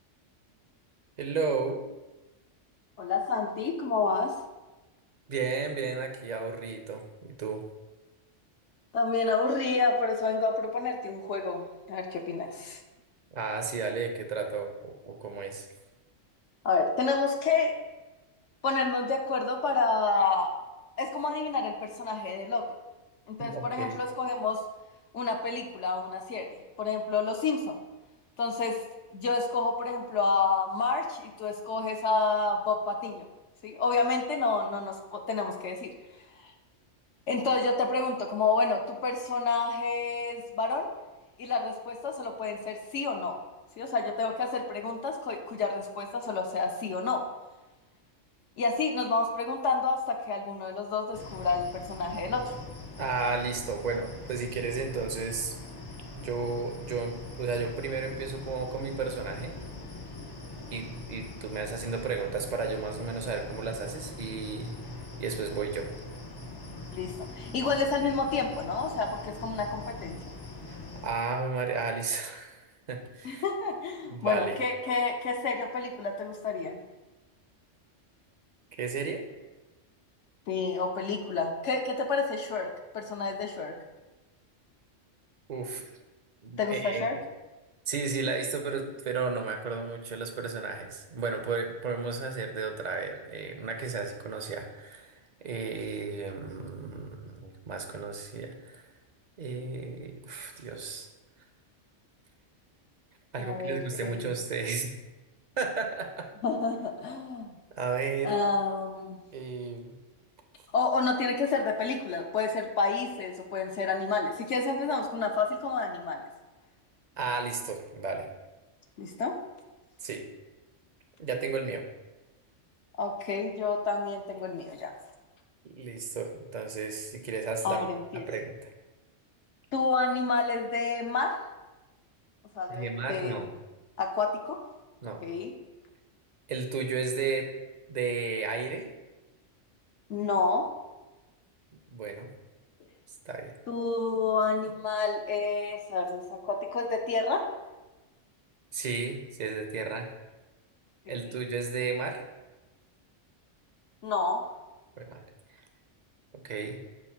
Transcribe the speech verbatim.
Hello, Hola Santi, ¿cómo vas? bien, bien, aquí aburrido. ¿Y tú? También aburrida, por eso vengo a proponerte un juego. A ver qué opinas. Ah, sí, dale, ¿qué trato o, o cómo es? A ver, tenemos que ponernos de acuerdo para... Es como adivinar el personaje del otro. Entonces, por Ok, ejemplo, escogemos una película o una serie. Por ejemplo, Los Simpson. Entonces, yo escojo, por ejemplo, a Marge y tú escoges a Bob Patiño. ¿Sí? Obviamente no, no nos tenemos que decir. Entonces yo te pregunto, como, bueno, ¿tu personaje es varón? Y las respuestas solo pueden ser sí o no. ¿Sí? O sea, yo tengo que hacer preguntas cu- cuya respuesta solo sea sí o no. Y así nos vamos preguntando hasta que alguno de los dos descubra el personaje del otro. ah, listo. Bueno, pues si quieres entonces yo, yo, o sea, yo primero empiezo como con mi personaje y, y tú me vas haciendo preguntas para yo más o menos saber cómo las haces y, y después voy yo. Listo. Igual es al mismo tiempo, ¿no? O sea, porque es como una competencia. Ah, madre, ah, listo. Bueno, Vale. ¿qué, qué, qué serie o película te gustaría? ¿Qué serie? Sí, o película. ¿Qué, qué te parece Shrek? Personajes de Shrek. Uf. ¿Te gusta Eh, Shrek? Sí, sí, la he visto, pero, pero no me acuerdo mucho de los personajes. Bueno, pod- podemos hacer de otra, vez, eh, una que sea así conocida. Eh, mm, más conocida. Eh, uf, Dios. A Algo que les ver. guste mucho a eh. ustedes. A ver. Am, eh, o, o no tiene que ser de película, puede ser países o pueden ser animales. Si quieres empezamos con una fácil como de animales. ah, listo. Vale. ¿Listo? Sí. Ya tengo el mío. Ok, yo también tengo el mío ya. Listo. Entonces, si quieres, haz la, Ahora la empiezo. pregunta. ¿Tu animal es de mar? O sea, de, ¿De mar? No. de acuático. Ok. No. ¿El tuyo es de, de aire? No. Bueno, está bien. ¿Tu animal es, a ver, ¿es acuático, es de tierra? Sí, sí es de tierra. ¿El tuyo Ok. es de mar? No. Pues vale. Ok.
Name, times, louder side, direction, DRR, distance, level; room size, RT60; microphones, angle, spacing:
voice 1, 1.2-1.8 5.3-7.6 13.3-15.7 23.4-24.0 53.0-55.6 56.1-59.5 60.7-64.8 65.2-65.9 70.7-73.4 74.1-74.6 78.8-79.3 85.5-85.9 86.4-87.2 87.9-98.8 99.4-101.1 103.3-104.9 105.6-106.3 107.7-108.3 109.3-110.0 117.2-118.3 120.0-120.3 121.2-121.8 125.6-127.8 128.3-128.6 132.7-133.5 135.0-135.3 136.5-137.5 137.9-138.9 141.9-142.3 143.3-143.5 148.7-150.1 151.1-152.2 155.0-155.2 156.4-156.8, right 4 dB, 45° right, 4 dB, 0.6 m, -33 dB
voice 2, 3.0-4.3 8.9-12.8 16.6-17.8 18.6-20.6 21.0-22.7 23.3-24.6 25.1-26.5 26.8-27.8 28.4-28.8 29.1-33.3 33.6-35.9 37.3-40.9 41.4-43.4 43.8-47.3 48.6-52.5 66.9-70.2 73.2-76.8 80.5-83.8 86.6-87.2 103.4-104.3 106.4-107.6 108.2-109.2 110.7-116.2 119.0-119.3 123.0-124.9 127.6-128.2 129.7-131.4 132.5-133.5 134.0-134.6 135.2-135.5 140.1-140.7 143.7-147.5 151.1-151.2 154.0-154.5, left 4 dB, 70° left, 3 dB, 1.1 m, -29 dB
sound 1, 51.1-71.1, left 2 dB, 40° left, 0.3 m, -42 dB
7.1 x 2.5 x 5.6 m, 1.1 s
omnidirectional pair, 1.3 m